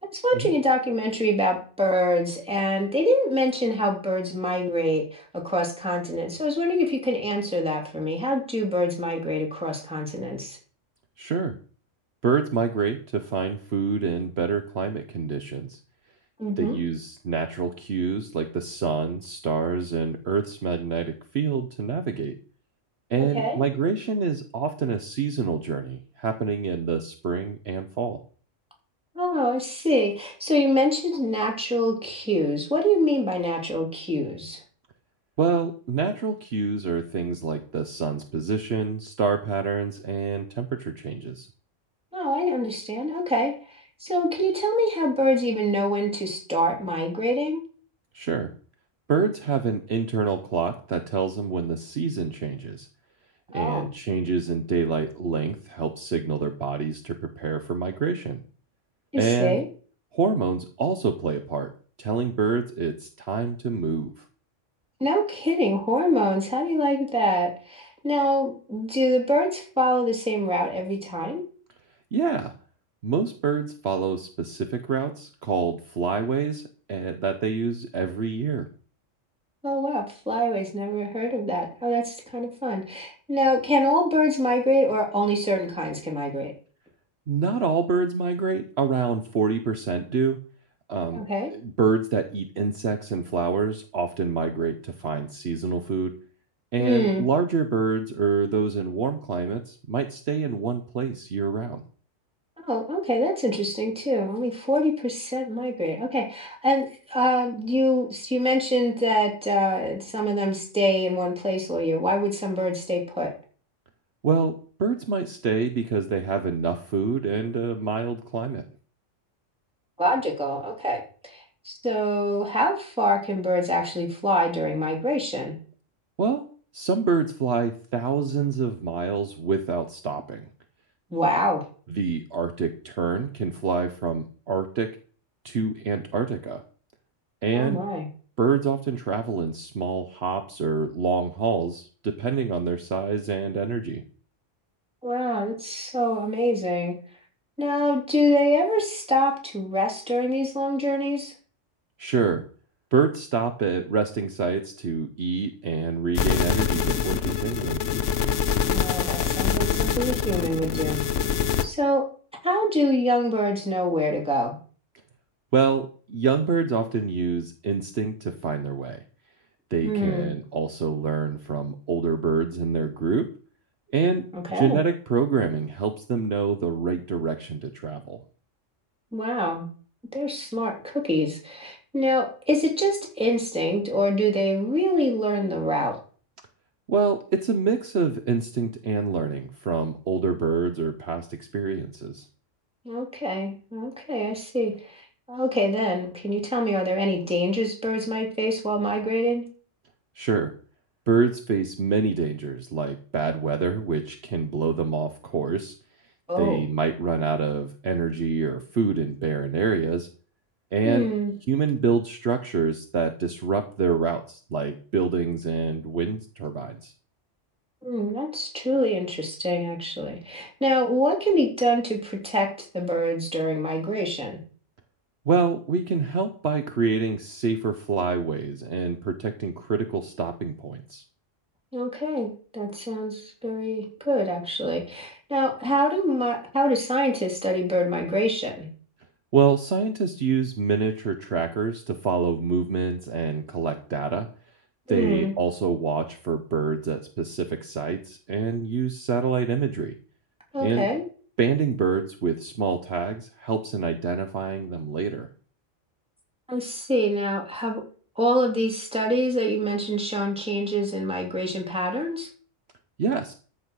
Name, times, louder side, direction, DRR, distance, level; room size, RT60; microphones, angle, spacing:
voice 1, 0.1-10.6 16.4-16.8 23.3-23.6 29.1-34.6 42.1-43.5 44.0-47.6 53.5-53.9 59.1-59.7 65.0-71.4 79.6-86.5 91.1-91.5 96.8-97.2 102.6-113.3 120.0-121.0 121.3-125.6 131.1-131.6 137.5-138.1 145.0-146.9 147.6-151.3 158.7-161.3 161.6-162.0 162.4-164.6 169.8-170.3 174.3-174.8 179.1-179.7 180.1-186.0 192.8-199.4 206.3-206.6 210.8-211.3 217.8-224.4 231.7-238.7 244.9-245.3 250.5-251.0 256.5-257.8 258.2-262.3, equal, 5° right, 1 dB, 3.1 m, -25 dB
voice 2, 11.2-11.5 12.2-15.8 16.6-22.3 23.1-28.2 35.4-41.5 48.1-48.5 49.1-52.9 53.5-58.4 59.2-59.6 60.1-61.7 62.0-64.1 72.1-72.5 73.0-76.6 76.9-78.7 87.3-90.4 90.9-91.2 91.5-96.1 96.7-101.8 114.2-118.6 126.2-126.4 126.7-130.4 131.9-134.9 135.4-136.6 137.4-137.8 138.4-144.0 152.0-152.4 152.9-157.8 165.5-169.0 169.7-173.3 173.9-174.2 174.5-178.2 186.9-192.2 200.2-200.5 201.1-205.7 206.4-210.1 210.7-211.1 211.5-216.9 225.3-231.0 239.3-244.3 244.9-249.9 250.6-250.9 251.4-255.3 263.0-263.3, right 5 dB, 60° right, 8 dB, 1.1 m, -26 dB
sound 1, 156.2-161.6, left 8 dB, 75° left, 1.1 m, -24 dB
13.5 x 5.7 x 6.3 m, 0.40 s
omnidirectional pair, 1.3 m